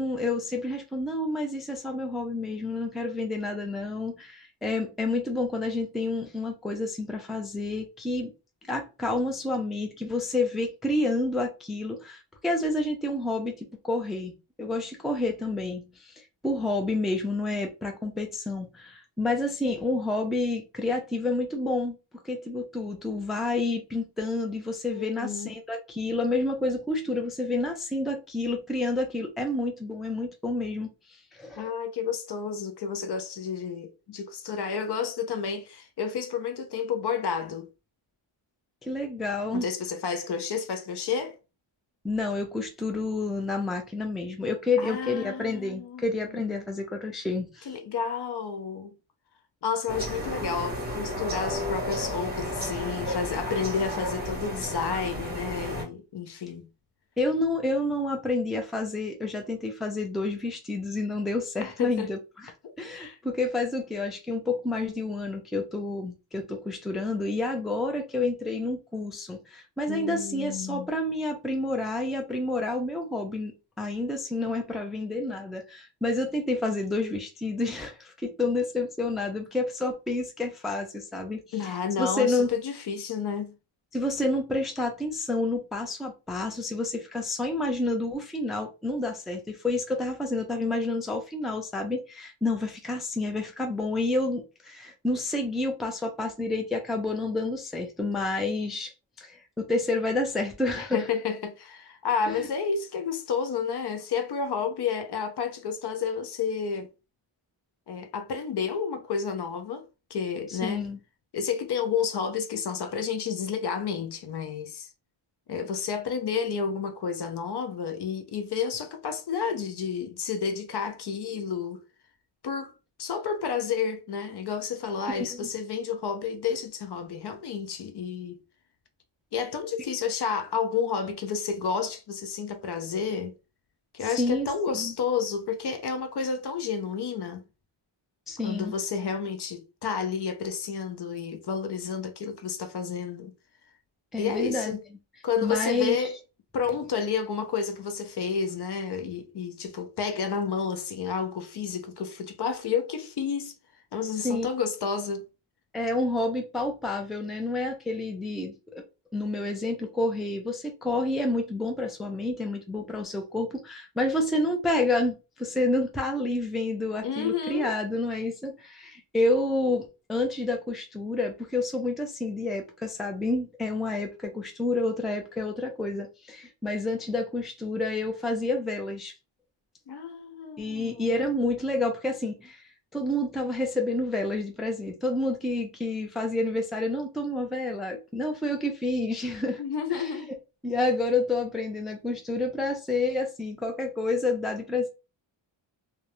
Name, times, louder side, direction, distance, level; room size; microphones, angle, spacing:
voice 1, 0.0-8.3 8.7-14.3 14.6-16.1 16.4-22.0 22.2-30.9 31.3-31.7 38.8-39.7 42.0-47.7 57.2-62.5 62.8-82.5 83.9-98.9 99.2-101.0 102.3-102.5 110.5-111.0 125.2-125.5 134.2-134.9 138.3-138.8 144.1-144.8 145.4-146.0 154.2-154.5 155.7-158.8 159.1-179.1 180.6-182.6 182.9-189.6 189.9-190.1 190.6-194.9, left 2 dB, ahead, 0.3 m, -29 dB
voice 2, 24.9-25.5 31.6-37.7 39.5-41.4 44.8-46.0 46.3-46.6 47.7-48.9 49.6-56.7 61.6-62.1 62.6-63.2 69.9-70.9 81.5-83.5 100.8-106.9 107.9-110.9 111.3-114.9 115.5-121.8 122.4-122.7 123.0-128.4 129.3-133.3 133.9-137.4 138.4-143.3 144.2-144.8 145.2-146.2 146.5-153.5 153.9-155.2 167.0-167.8 179.9-181.1 189.6-190.3, left 6 dB, 55° left, 0.5 m, -31 dB
Sunny afternoon, 49.9-55.8, equal, 20° right, 0.8 m, -32 dB
2.3 x 2.1 x 2.9 m
wide cardioid pair, 115°, 49 cm